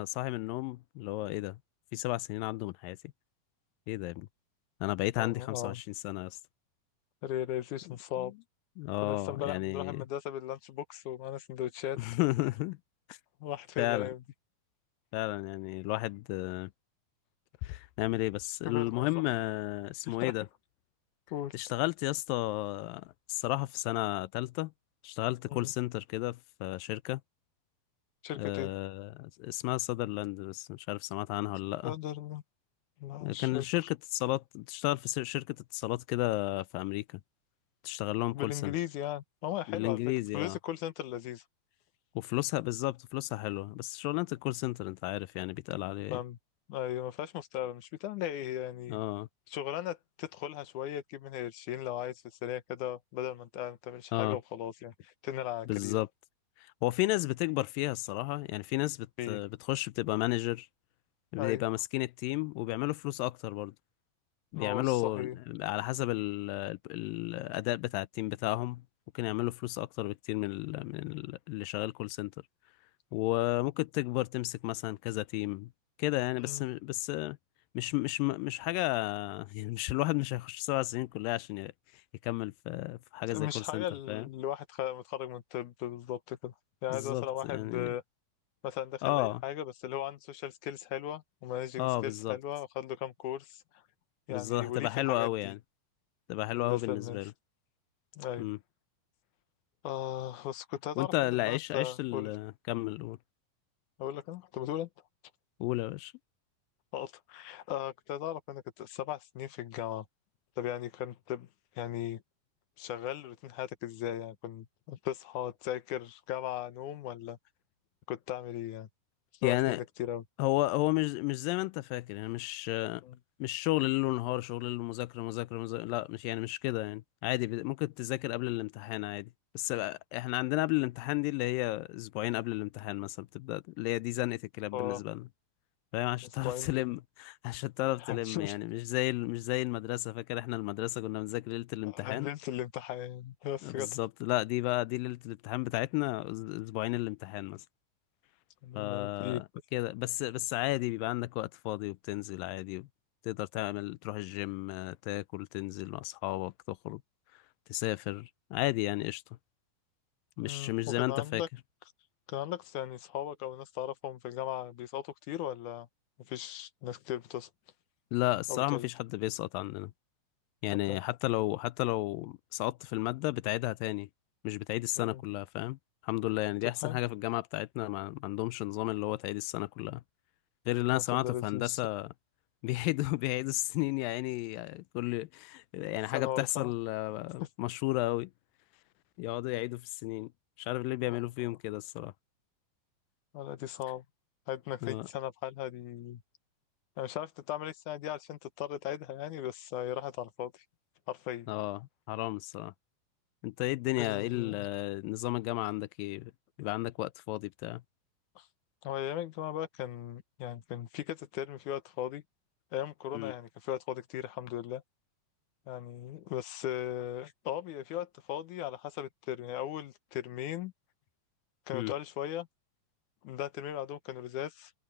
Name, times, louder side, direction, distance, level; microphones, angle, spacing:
voice 1, 0.0-1.6 1.9-3.0 3.9-4.3 4.8-6.4 8.2-8.3 8.8-10.1 12.0-12.8 13.1-13.2 13.8-14.1 15.1-16.7 17.6-20.5 21.5-24.7 25.0-27.2 28.4-31.9 33.2-37.2 37.8-38.7 39.7-40.6 42.2-46.2 48.9-49.3 54.1-54.4 55.7-56.1 56.8-60.7 61.3-63.8 64.5-68.8 69.2-72.3 73.1-75.7 76.0-77.4 77.7-81.7 82.2-84.3 86.9-87.9 89.0-89.4 91.8-92.4 94.3-95.6 96.3-97.3 98.4-98.6 101.0-103.2 105.6-106.1 119.4-119.8 120.4-123.0 123.4-129.3 129.6-135.3 135.9-142.3 143.6-147.6 148.8-149.5 149.7-152.9 153.2-157.0 157.7-159.2 160.4-161.4 168.1-169.9 170.6-174.1 174.4-175.8 176.0-180.0 180.7-182.1 182.6-188.3 189.2-190.3 190.6-192.1 194.8-195.1 201.5-201.8 202.1-202.7 203.4-206.3 206.6-207.8 213.1-213.3 221.7-221.9, left 20 dB, 85° left, 2.3 m, -33 dB
voice 2, 5.2-5.8 7.2-8.3 9.0-12.3 13.4-14.2 18.7-19.1 20.0-20.3 21.3-21.6 25.5-25.7 28.2-28.7 31.8-32.4 33.0-33.9 38.3-40.0 40.3-41.4 46.1-46.4 46.7-49.0 49.5-56.0 59.2-59.4 61.4-61.7 64.5-65.4 76.4-76.6 83.2-86.5 86.8-88.0 88.6-93.6 94.3-95.5 96.5-97.2 98.2-98.5 99.8-102.3 104.0-104.9 106.9-110.1 110.6-111.5 111.8-112.2 112.8-117.4 118.1-118.9 119.4-120.2 123.0-123.2 134.7-135.0 136.4-137.0 138.0-138.6 141.8-143.9 148.6-149.4 160.4-161.5 162.3-165.9 166.3-167.5 168.5-168.9 170.7-171.0 175.0-175.2 176.8-177.0 180.9-181.8 186.1-186.7 187.4-187.5 191.1-191.2 193.3-194.0 194.5-196.2 197.0-200.5 201.1-201.5 204.0-204.7 208.4-208.5 208.8-212.2 212.7-214.8 215.7-220.7 221.7-222.5 223.2-224.7, left 12 dB, 70° left, 2.3 m, -37 dB
omnidirectional pair, 4.0 m